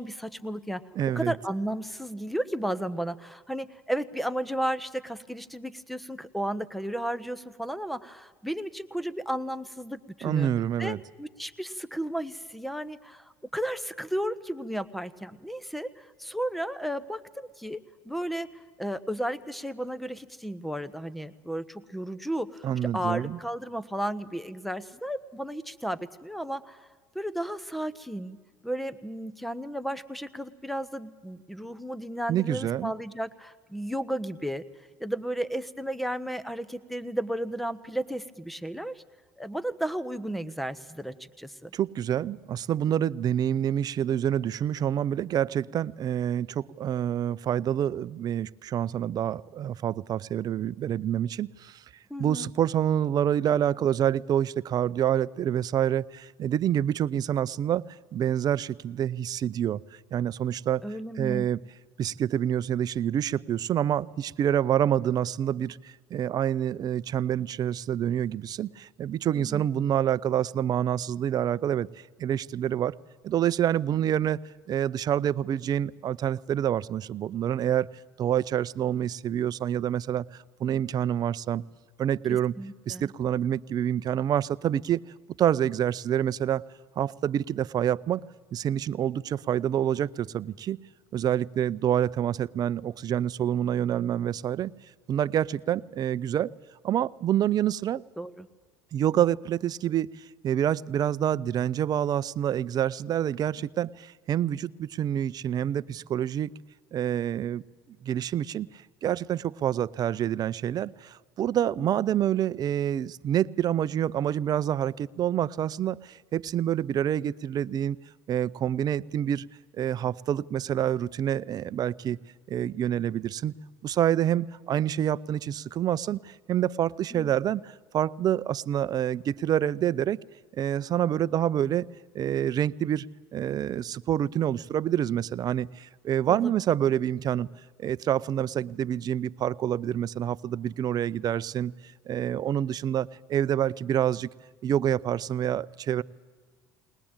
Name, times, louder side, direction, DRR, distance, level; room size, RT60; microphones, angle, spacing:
voice 1, 0.0-0.8 1.2-10.5 10.8-18.5 18.8-22.7 22.9-26.9 27.1-28.4 28.6-34.6 35.0-39.0 39.4-41.7 52.1-52.5 60.8-61.5 69.3-69.6 82.3-83.1 98.2-98.5 111.8-111.9 127.1-127.3 136.3-136.5, right 1 dB, ahead, 15 dB, 1.2 m, -33 dB
voice 2, 1.0-1.4 10.2-11.0 22.6-23.4 32.3-32.9 41.7-51.8 52.2-57.9 58.1-59.8 60.1-60.9 61.2-61.6 62.0-71.9 72.2-72.9 73.2-74.4 74.7-77.9 78.2-81.6 82.0-82.5 82.9-85.0 85.4-86.6 87.0-88.2 88.5-90.8 91.1-94.7 95.1-96.5 96.8-98.0 98.9-106.5 106.9-107.6 108.0-108.7 109.0-118.0 118.3-119.5 119.7-122.2 122.5-123.5 123.8-130.2 130.5-131.9 132.1-133.1 133.3-137.5 137.8-144.3 144.6-146.0, right 10 dB, 45° right, 18 dB, 0.6 m, -27 dB
21.0 x 19.5 x 8.9 m, 1.5 s
supercardioid pair, 85°, 9 cm